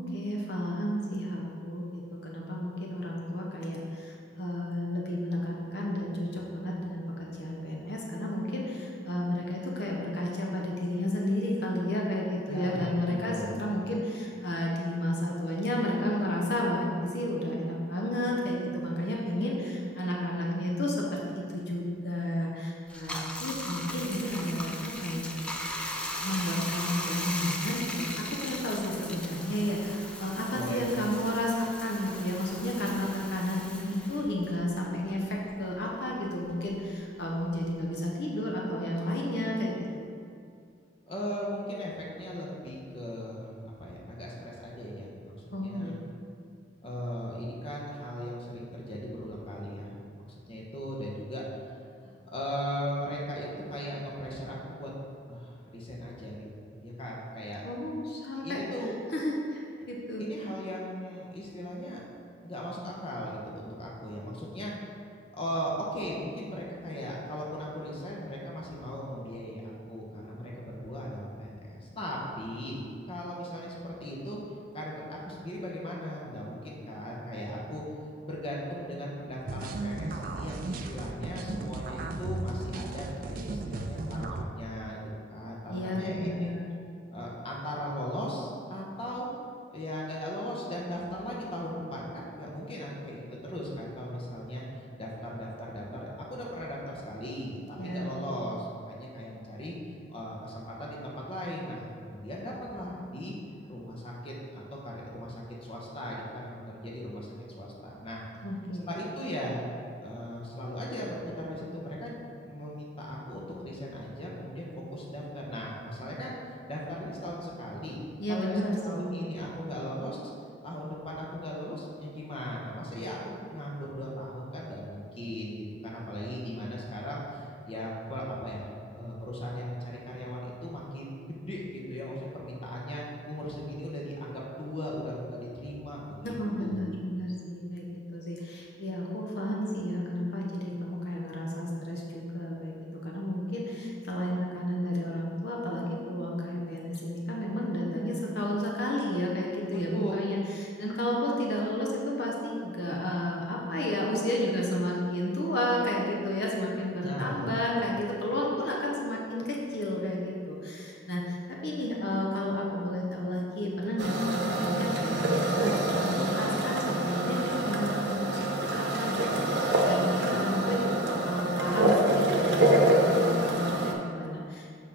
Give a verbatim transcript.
Oke, paham sih aku gitu. Kenapa mungkin orang tua kayak, eee, lebih menekankan dan cocok banget dengan pekerjaan P N S karena mungkin, eee, mereka itu kayak berkaca pada dirinya sendiri kali ya, kayak gitu ya. Dan Nah, mereka suka betul. mungkin, eee, di masa tuanya mereka ngerasa, "Wah ini sih udah enak banget," kayak gitu. Makanya pengen anak-anaknya itu seperti itu juga. Nah, tapi mungkin ini ada apa ya, membuat kamu jadi bingung gitu. Aku pengen tahu sih sebenarnya ya, eee, apa sih Boleh yang boleh. kamu rasakan gitu ya? Maksudnya karena tekanan ini tuh hingga sampai ngefek ke apa gitu? Mungkin kamu jadi nggak bisa tidur atau yang lainnya kayak gitu? Eee, mungkin efeknya lebih ke, apa ya, agak stres aja ya. Maksudnya, Oke. eee, ini kan hal yang sering terjadi berulang kali ya. Maksudnya itu dan juga, eee, mereka itu kayak nge-pressure aku buat, ah, resign aja gitu. Ya kan, kayak Oh, sampai ini tuh itu. ini hal yang istilahnya nggak masuk akal gitu untuk aku ya. Maksudnya, eee, oke mungkin mereka kayak kalaupun aku resign mereka masih mau membiayai aku karena mereka berdua adalah P N S. Tapi kalau misalnya seperti itu, karir aku sendiri bagaimana? Nggak mungkin kan kayak aku bergantung dengan pendaftaran P N S yang istilahnya semuanya itu masih ada kayak istilahnya taruhannya gitu kan. Iya Taruhannya ya ini, benar. eee, antara lolos atau ya gagal lolos dan daftar lagi tahun depan. Kan nggak mungkin aku kayak gitu terus kan kalau misalnya daftar daftar daftar. Aku udah pernah daftar sekali, tapi nggak Iya. lolos. Makanya kayak mencari, eee, kesempatan di tempat lain. Nah, kemudian dapatlah di rumah sakit atau kari rumah sakit swasta gitu kan, aku kerja di rumah sakit swasta. Nah, setelah Oke. itu ya, eee, selalu aja berputar di situ. Mereka meminta aku untuk resign aja, kemudian fokus daftar. Nah, masalahnya kan daftar ini setahun sekali. Iya Kalau benar misalnya tahun ini setahun. aku nggak lolos, tahun depan aku nggak lulus, ya gimana? Masa ya aku nganggur dua tahun, kan nggak mungkin gitu kan. Apalagi di mana sekarang ya pe apa ya, eee, perusahaan yang mencari karyawan itu makin gede gitu ya, maksudnya permintaannya umur segini udah dianggap tua, udah nggak diterima, Heeh, begitu. benar benar sih, kayak gitu sih. Ya aku paham sih ya kenapa jadi kamu kayak ngerasa stres juga kayak gitu. Karena mungkin selain tekanan dari orang tua, apalagi peluang kayak P N S ini kan memang datangnya setahun sekali ya kayak gitu ya Betul. bukanya. Dan kalaupun tidak lulus itu pasti nggak, eee, apa ya, usia juga semakin tua kayak gitu ya, semakin Nah, bertambah betul. kayak gitu, peluang pun akan semakin kecil kayak gitu. Nah, tapi nih, eee, kalau aku boleh tahu lagi, pernah nggak sih sebelumnya kayak kamu merasa sebenarnya ini mengganggu seperti apa gitu? Dan kamu mungkin, eee, paham mungkin dari cerita teman-teman kamu atau kayak gimana?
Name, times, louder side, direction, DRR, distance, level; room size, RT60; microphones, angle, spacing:
voice 1, 0.0-25.4 26.2-40.0 45.5-45.9 57.6-58.6 59.1-60.3 85.7-86.7 97.8-98.1 108.4-108.9 118.2-119.2 136.2-174.7, left 1 dB, 65° left, -2 dB, 0.9 m, -32 dB
voice 2, 12.5-13.6 19.1-19.8 30.5-30.8 41.0-43.5 43.8-46.0 46.8-51.4 52.0-54.9 55.3-56.5 56.8-57.6 58.4-58.9 59.8-59.9 60.2-62.0 62.4-64.7 65.3-72.8 73.1-74.4 74.7-77.8 78.2-86.5 87.1-89.3 89.7-94.6 95.0-99.7 100.1-103.3 103.6-107.3 107.6-108.2 108.9-109.7 110.0-118.0 118.3-120.2 120.6-123.2 123.5-128.7 128.9-136.3 136.6-136.9 149.7-150.1 157.0-157.7 170.1-170.4, equal, 30° left, -3 dB, 1.0 m, -38 dB
Bathtub (filling or washing), 22.9-35.7 36.0-37.9, left 1 dB, 5° left, 0.4 m, -38 dB
sound 1, 79.5-84.4, right 2 dB, 50° right, 0.4 m, -36 dB
sound 2, 164.0-173.9, right 1 dB, 65° right, 0.8 m, -26 dB
6.6 x 5.5 x 3.7 m, 2.3 s
head